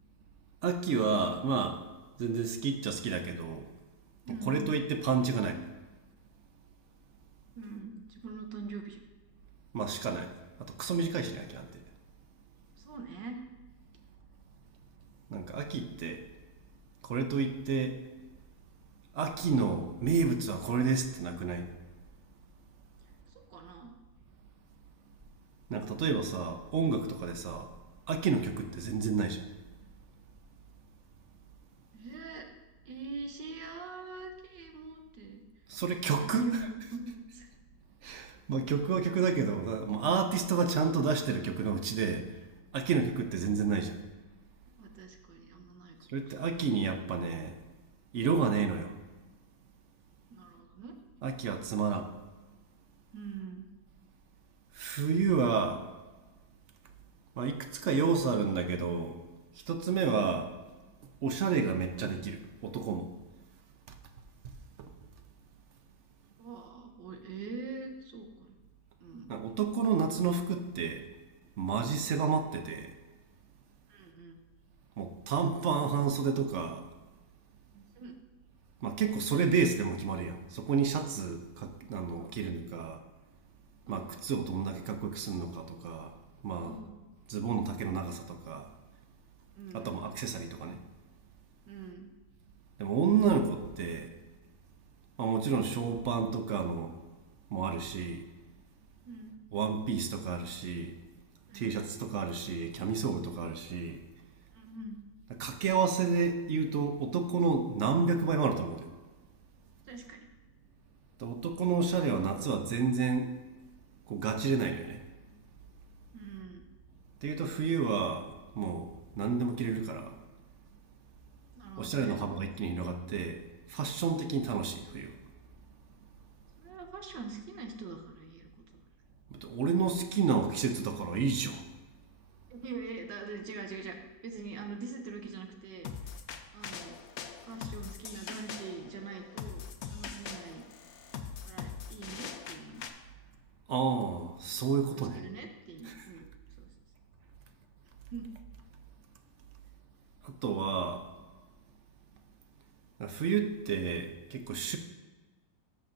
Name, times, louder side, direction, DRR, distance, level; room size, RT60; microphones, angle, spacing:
voice 1, 0.6-1.8 2.2-3.7 4.5-5.6 9.7-10.3 10.6-11.8 15.3-16.2 17.0-18.0 19.1-21.7 25.7-27.7 28.1-29.5 35.7-36.6 38.0-42.3 42.7-43.9 46.1-47.6 48.1-48.9 51.2-52.1 54.7-55.8 57.4-59.2 59.7-60.5 61.2-63.1 69.3-71.1 71.6-72.9 75.0-76.8 78.8-83.0 83.9-86.1 86.4-86.8 87.3-88.7 89.7-90.8 92.8-94.1 95.2-96.9 97.5-98.2 99.5-100.9 101.5-104.0 105.3-108.9 111.2-113.3 114.1-115.0 117.2-118.3 118.5-118.9 119.2-120.2 121.8-123.4 123.7-125.2 129.3-131.6 143.7-145.3 145.9-146.1 150.2-151.0 153.0-154.8, right 5 dB, 60° right, 7 dB, 0.7 m, -30 dB
voice 2, 4.3-4.7 7.5-9.0 12.8-13.4 23.5-23.9 31.9-32.5 32.8-35.4 36.2-37.5 43.7-43.8 44.8-46.0 50.3-50.9 53.1-53.7 66.4-68.6 69.0-69.3 73.9-74.4 77.7-78.1 82.2-82.5 83.9-84.2 86.6-86.9 89.6-90.0 91.7-92.1 99.0-99.4 101.5-101.8 104.5-105.0 109.8-110.3 116.1-116.6 121.6-122.2 126.6-128.5 132.5-134.0 134.2-136.1 136.5-137.0 137.4-140.6 141.4-142.8 145.0-146.3 146.6-146.7 148.1-148.3, right 4 dB, 90° right, 5 dB, 1.5 m, -43 dB
sound 1, 135.8-142.9, left 7 dB, 80° left, 0.6 m, -42 dB
13.0 x 6.7 x 2.6 m, 1.2 s
omnidirectional pair, 1.9 m